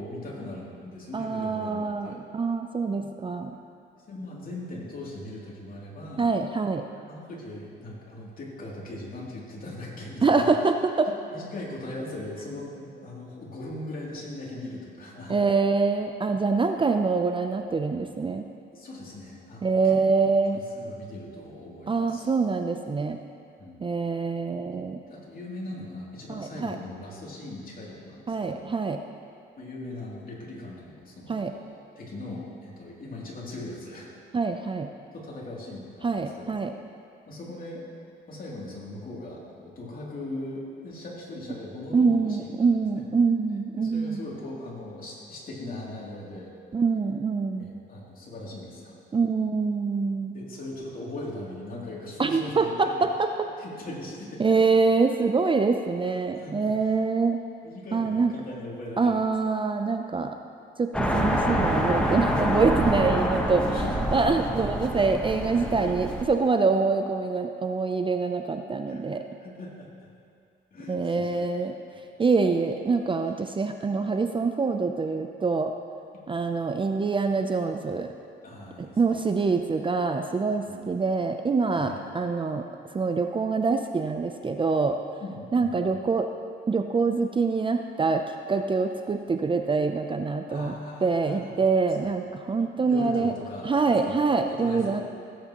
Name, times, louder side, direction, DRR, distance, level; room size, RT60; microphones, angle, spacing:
voice 1, 0.0-2.2 2.9-3.1 4.1-6.3 6.9-10.7 11.1-15.4 18.7-20.0 20.5-22.3 23.6-23.9 25.1-28.6 29.6-34.1 35.1-36.5 37.3-37.8 38.3-42.7 42.9-43.0 43.8-46.5 47.6-48.9 50.3-53.0 53.6-54.4 56.3-57.0 57.6-59.2 63.6-64.0 65.5-66.3 68.9-69.0 69.4-69.9 70.7-71.4 71.9-72.0 76.1-76.3 78.4-79.2 80.6-80.9 81.7-82.0 85.2-86.0 90.5-91.5 92.8-94.2 94.5-95.0, left 2 dB, 45° left, -4 dB, 2.8 m, -40 dB
voice 2, 1.1-3.5 6.2-6.9 10.2-11.1 15.3-18.5 19.6-20.6 21.9-23.2 23.8-25.0 26.3-26.8 28.3-29.0 31.3-31.5 34.3-34.9 36.0-36.7 41.9-44.2 46.7-47.8 49.1-50.4 52.2-53.5 54.4-57.4 57.9-58.3 59.0-60.4 60.8-63.7 64.1-69.2 70.9-71.7 72.2-75.7 76.3-78.1 79.0-82.7 82.9-85.0 85.5-86.3 86.7-90.8 91.0-93.3 93.6-95.0, right 4 dB, 25° right, 5 dB, 0.5 m, -25 dB
sound 1, 60.9-66.2, equal, 5° left, 1.2 m, -26 dB
16.5 x 8.5 x 3.0 m, 2.4 s
cardioid pair, 90°, 20 cm